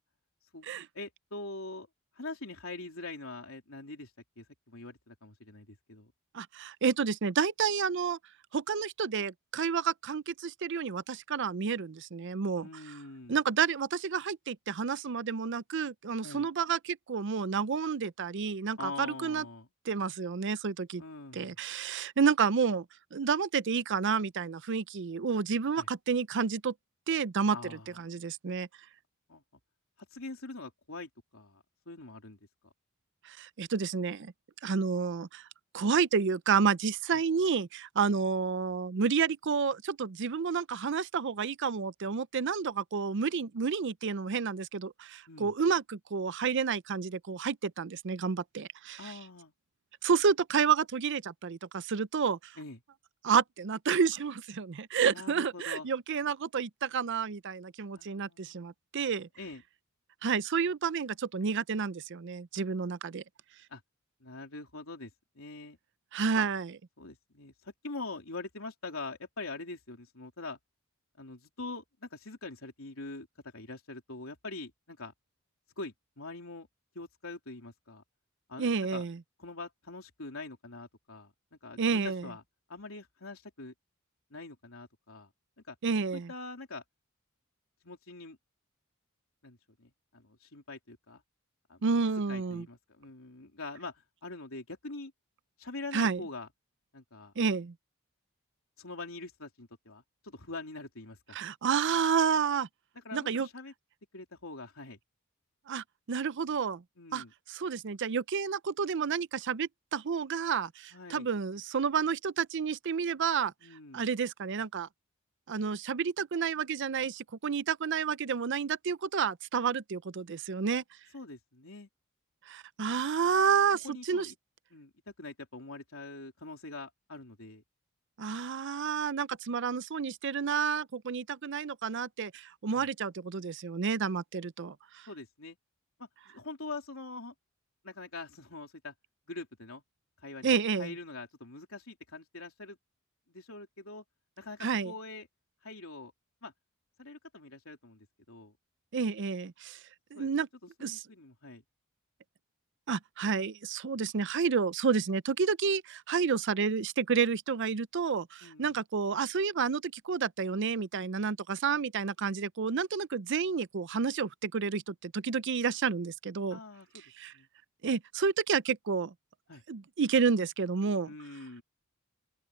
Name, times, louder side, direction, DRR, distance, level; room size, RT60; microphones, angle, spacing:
voice 1, 0.5-1.9 2.1-6.1 12.6-13.4 16.2-16.5 18.8-19.7 21.0-21.6 25.7-25.9 27.5-28.0 29.3-29.4 30.1-32.4 45.3-45.5 49.0-49.5 52.6-52.8 55.1-55.9 58.0-58.7 59.4-59.6 63.7-63.8 64.2-65.8 66.3-66.5 67.0-70.6 71.2-75.1 75.8-76.7 77.0-78.0 78.5-79.0 79.4-81.3 81.6-82.4 82.7-83.7 84.3-85.3 85.7-85.8 86.1-86.8 87.8-88.4 89.4-91.2 91.7-95.1 95.6-96.5 96.9-97.3 98.8-101.4 103.0-103.7 104.1-105.0 107.0-107.3 110.9-111.3 113.6-114.0 121.1-121.9 123.8-124.4 124.7-124.9 125.2-127.6 132.7-132.9 135.1-135.6 136.0-136.1 136.3-137.3 137.8-138.9 139.3-139.8 140.2-142.8 143.3-144.0 144.4-145.3 145.6-146.1 146.4-146.5 147.0-148.5 150.2-150.3 150.6-151.6 158.4-158.7 166.5-167.0 167.3-167.5 169.5-169.6 171.1-171.6, left 3 dB, 80° left, 3.5 m, -44 dB
voice 2, 6.3-8.2 8.5-13.0 13.3-19.4 19.9-21.0 21.3-22.8 23.1-26.7 27.1-27.6 28.0-28.7 33.3-34.3 34.6-35.5 35.7-49.1 50.0-52.5 53.2-59.3 60.2-63.2 66.1-66.7 78.6-79.2 81.8-82.3 85.8-86.3 91.8-92.6 95.9-96.2 97.4-97.7 101.3-102.7 103.1-103.5 105.7-106.8 107.1-113.5 113.9-114.9 115.5-120.8 122.5-124.3 128.2-135.0 140.4-140.9 144.6-144.9 148.9-149.8 150.1-150.5 150.8-151.0 152.9-166.6 167.2-167.3 167.8-169.1 169.7-171.1, right 6 dB, 60° right, 0.5 m, -30 dB
open air
head